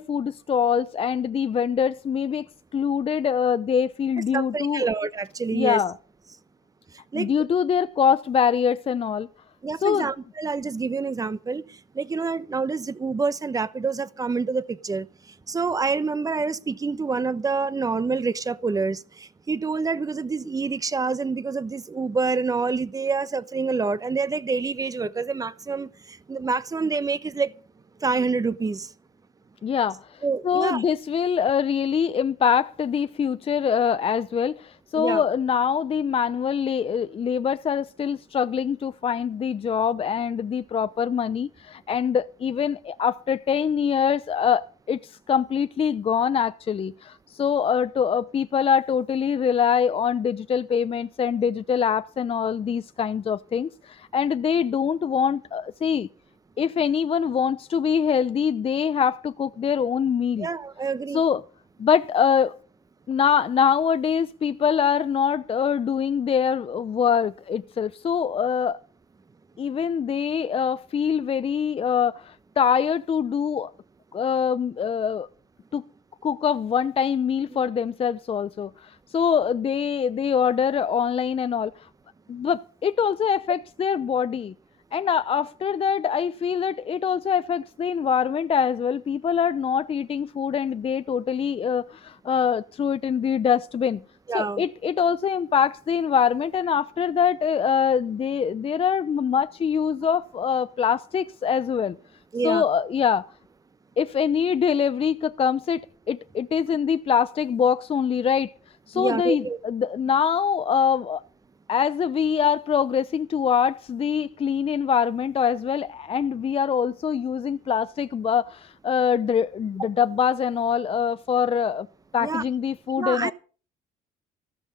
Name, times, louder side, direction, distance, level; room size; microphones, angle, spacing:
voice 1, 0.0-2.5 2.7-4.9 5.5-5.9 7.1-9.3 9.8-10.1 29.6-30.2 30.4-56.1 56.6-60.5 61.1-61.4 61.8-62.6 63.1-68.8 69.6-73.7 74.1-75.3 75.7-75.8 76.2-81.9 82.3-84.5 84.9-94.0 94.3-102.0 102.4-103.3 104.0-108.5 108.9-111.2 111.7-121.9 122.1-123.3, left 7 dB, 35° left, 0.7 m, -24 dB
voice 2, 4.3-5.8 7.1-7.3 9.6-15.1 15.5-27.5 28.0-28.9 30.2-30.9 35.0-35.2 60.4-61.2 77.5-77.6 94.3-94.6 102.3-102.6 108.9-109.6 122.2-122.4 123.0-123.3, right 4 dB, 20° right, 0.9 m, -27 dB
14.0 x 13.5 x 5.5 m
cardioid pair, 110°, 17 cm